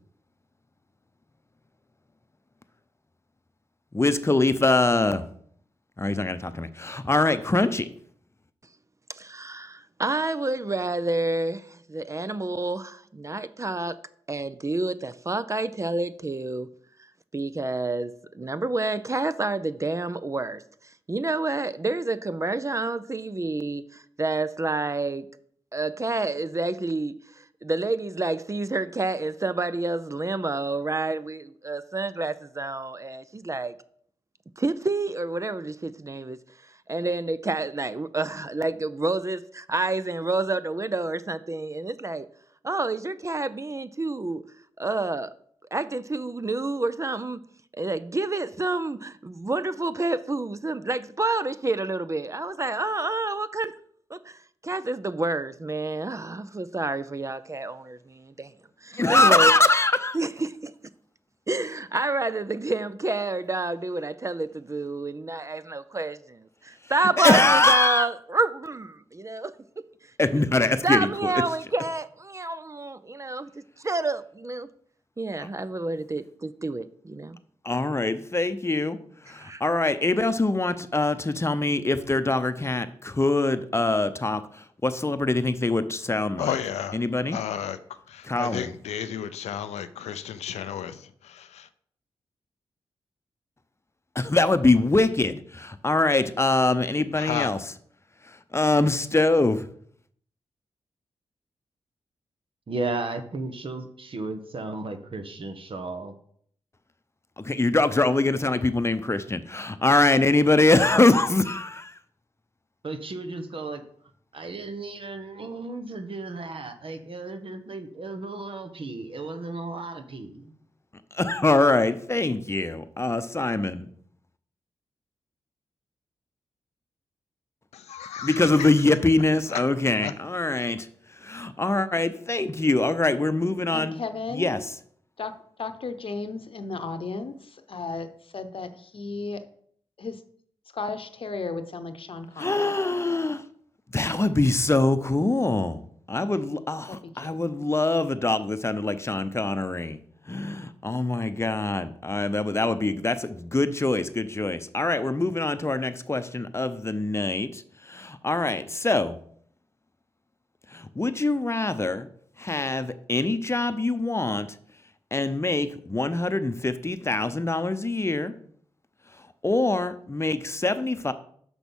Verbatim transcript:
Wiz Khalifa. All right, he's not going to talk to me. All right, Crunchy. I would rather the animal not talk and do what the fuck I tell it to, because number one, cats are the damn worst. You know what? There's a commercial on T V that's like a cat is actually, the lady's like sees her cat in somebody else's limo, right, with uh, sunglasses on, and she's like, Tipsy or whatever the shit's name is. And then the cat like uh, like Rose's eyes and rolls out the window or something, and it's like, oh, is your cat being too uh acting too new or something? And like, give it some wonderful pet food, some like spoil the shit a little bit. I was like, oh, oh what kind of cats is the worst, man. Oh, I feel sorry for y'all cat owners, man. Damn. Anyway. I'd rather the damn cat or dog do what I tell it to do and not ask no questions. Stop barking, dog. You know? And not ask Stop any meowing, questions. Cat. You know, just shut up, you know? Yeah, I would just do it, you know? All right, thank you. All right, anybody else who wants uh, to tell me if their dog or cat could uh, talk, what celebrity they think they would sound Oh like? yeah. Anybody? Uh, I Colin. think Daisy would sound like Kristen Chenoweth. That would be wicked. All right, um, anybody Ha. else? Um, Stove. Yeah, I think she'll she would sound like Christian Shaw. Okay, your dogs are only going to sound like people named Christian. All right, anybody else? But she would just go like, I didn't even mean to do that. Like it was just like it was a little pee. It wasn't a lot of pee. All right, thank you. Uh, Simon. Because of the yippiness? Okay, all right. All right, thank you. All right, we're moving Hey, on. Kevin, Yes. doc, Doctor James in the audience uh, said that he his Scottish Terrier would sound like Sean Connery. That would be so cool. I would, l- That'd oh, be I cute. would love a dog that sounded like Sean Connery. Oh my God, uh, that would that would be that's a good choice. Good choice. All right, we're moving on to our next question of the night. All right, so would you rather have any job you want and make one hundred fifty thousand dollars a year, or make seventy-five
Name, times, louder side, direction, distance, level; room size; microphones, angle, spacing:
voice 1, 3.9-5.2 6.0-7.9 58.9-60.2 67.2-68.1 70.2-71.3 75.4-75.5 77.6-79.0 79.2-86.5 86.9-87.4 88.3-88.7 94.1-97.6 98.3-99.7 107.4-112.0 121.1-123.8 128.2-130.9 131.2-134.0 134.3-134.7 142.4-143.4 143.9-145.8 146.1-150.0 150.3-159.2 160.7-162.1 162.4-164.5 165.1-168.3 169.4-171.1, left 2 dB, 25° left, 0.8 m, -23 dB
voice 2, 9.1-14.0 14.3-16.7 17.3-20.6 21.1-25.3 25.7-33.7 34.6-42.3 42.6-44.4 44.8-45.3 45.7-47.4 47.8-53.7 54.1-58.5 58.8-59.5 60.1-60.7 61.5-69.8 70.3-70.4 70.8-73.5 73.8-74.7 75.2-77.4 79.4-79.6, right 2 dB, 30° right, 0.5 m, -29 dB
voice 3, 86.4-87.0 87.3-87.8 88.1-91.7 97.1-97.5 127.7-128.7 129.5-129.6 130.0-130.1, left 9 dB, 85° left, 0.5 m, -32 dB
voice 4, 102.7-106.1 112.8-113.8 114.3-120.5, right 3 dB, 55° right, 1.2 m, -34 dB
voice 5, 133.7-134.5 135.2-139.4 140.0-140.2 140.7-142.6 146.9-147.4, left 4 dB, 55° left, 0.9 m, -35 dB
6.1 x 6.0 x 5.4 m
supercardioid pair, 40°, 11 cm